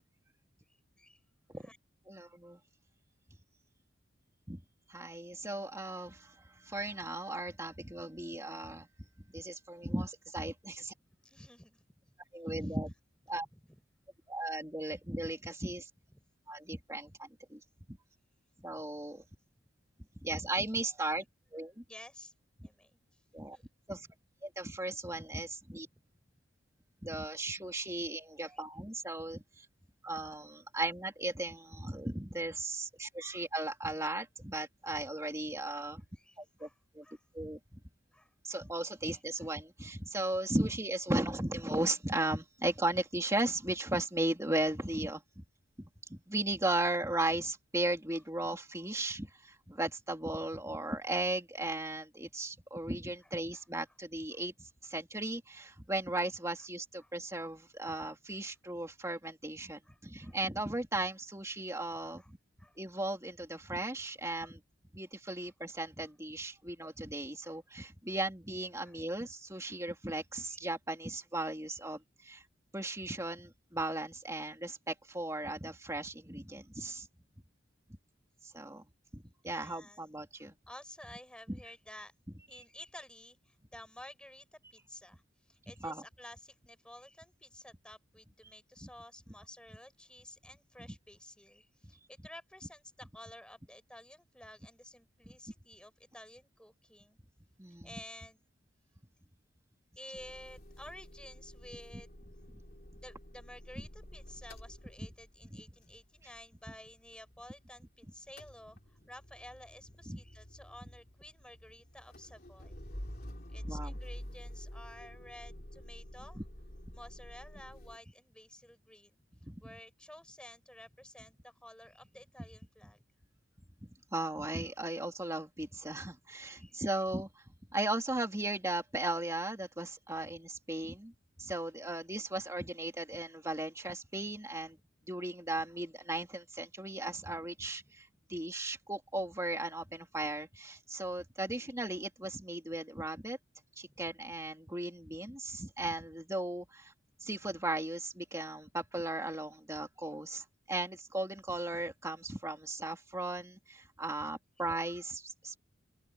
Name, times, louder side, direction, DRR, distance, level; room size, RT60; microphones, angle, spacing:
voice 1, 0.7-1.2 1.5-1.8 11.2-12.1 13.5-13.6 16.1-16.2 21.1-21.2 21.9-22.3 22.6-23.0 23.5-23.6 28.5-28.6 36.2-36.7 37.0-37.2 38.1-38.6 39.4-39.5 54.3-54.4 57.0-57.1 58.5-58.6 59.8-60.4 62.2-62.3 62.6-62.8 64.4-64.5 65.4-65.5 66.0-66.1 67.4-67.6 68.1-68.2 68.8-68.9 70.5-70.6 79.5-80.2 80.7-82.1 82.5-97.2 97.8-98.4 100.0-102.1 103.0-112.8 113.5-116.4 116.9-119.1 119.6-123.1 126.5-126.8 130.1-130.3 137.2-137.3 137.9-138.0 143.9-144.0 154.1-154.2, left 1 dB, 5° left, 6.0 m, -53 dB
voice 2, 2.1-2.6 4.5-4.6 4.9-8.9 9.3-10.9 12.3-12.9 13.3-13.5 14.3-15.9 16.5-17.6 17.9-18.0 18.6-19.2 20.2-21.2 21.5-21.8 23.3-23.6 23.9-24.1 24.4-25.9 27.0-29.7 30.0-36.0 36.4-36.7 36.9-37.0 37.3-37.8 38.4-45.4 45.8-62.4 62.8-64.6 64.9-72.4 72.7-77.1 78.4-78.8 79.1-80.5 81.5-81.6 85.8-86.0 88.8-88.9 97.6-97.9 105.0-105.1 105.5-105.6 110.1-110.2 113.6-114.0 116.4-116.5 119.4-119.7 124.1-131.1 131.4-134.8 135.1-143.4 143.8-146.9 147.2-155.6, right 2 dB, 15° right, 3.1 m, -36 dB
Motor vehicle (road) / Engine starting / Idling, 100.2-107.9 108.1-118.0, equal, 45° left, 3.4 m, -49 dB
open air
head